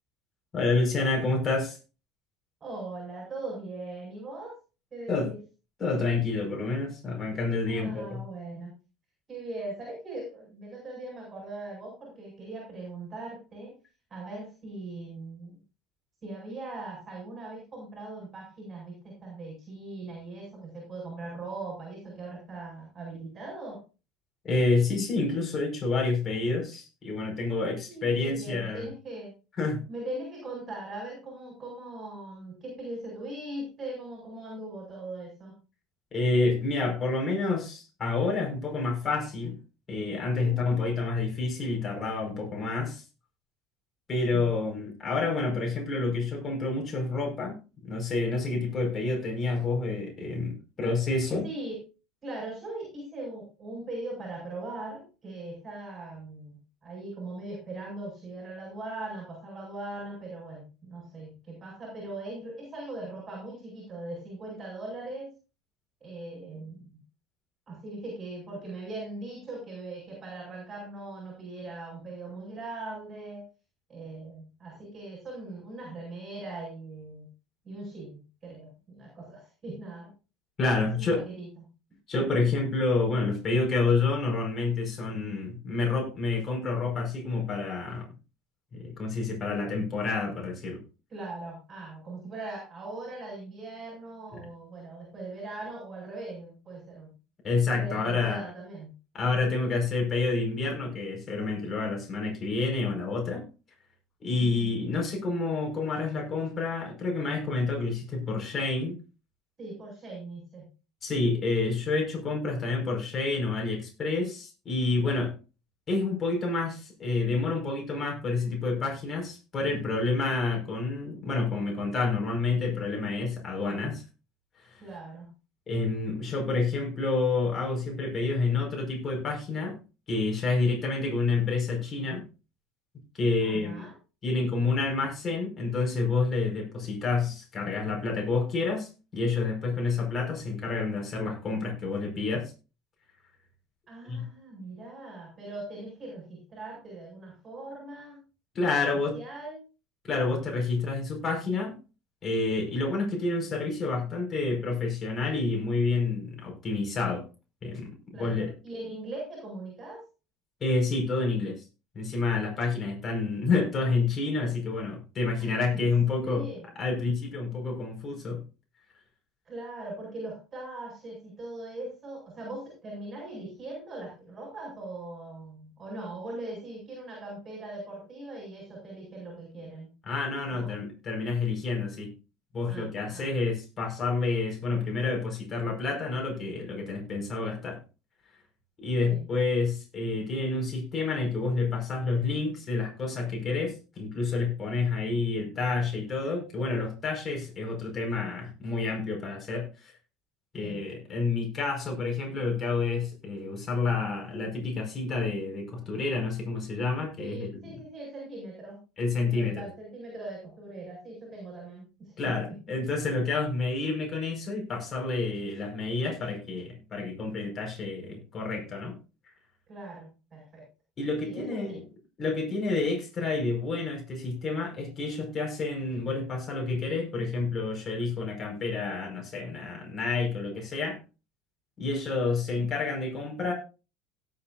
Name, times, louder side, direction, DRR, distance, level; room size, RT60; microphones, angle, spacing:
voice 1, 0.5-1.8 5.1-5.3 5.8-8.2 24.4-28.9 29.6-29.8 36.1-39.6 39.9-43.0 44.1-47.6 47.8-51.5 80.6-81.2 82.1-88.1 88.7-90.8 94.3-94.4 97.4-98.4 99.1-103.5 104.2-109.0 111.0-115.3 115.9-124.0 124.6-124.8 125.7-129.8 130.1-132.2 133.1-133.9 134.2-142.5 144.1-144.2 148.5-149.2 150.0-151.7 152.2-157.2 157.6-158.5 160.6-161.6 162.0-166.5 166.8-168.4 180.1-182.1 182.5-187.8 188.8-199.9 200.5-207.5 209.0-209.6 212.2-219.0 221.0-221.8 222.2-231.0 231.8-233.5, left 3 dB, 30° left, 0 dB, 5.3 m, -29 dB
voice 2, 2.6-4.5 4.9-5.4 7.7-8.7 9.3-13.8 14.1-15.6 16.2-23.8 27.6-29.3 29.9-35.5 40.4-40.9 44.3-44.5 51.4-51.8 52.2-65.3 66.0-67.0 67.7-73.4 73.9-77.3 77.6-80.1 80.8-81.7 91.1-97.1 97.8-98.9 104.3-104.7 109.6-110.7 124.8-125.3 133.4-133.9 143.9-148.2 148.9-149.7 158.1-160.0 165.4-165.8 166.2-166.7 169.5-179.9 180.5-180.7 182.7-183.3 189.0-189.3 200.6-200.8 207.2-208.8 209.3-212.7 219.7-220.7 221.2-221.8 232.5-232.6, right 2 dB, 30° right, -1 dB, 5.7 m, -40 dB
17.5 x 7.9 x 2.6 m, 0.32 s
figure-of-eight pair, 65°, 0 cm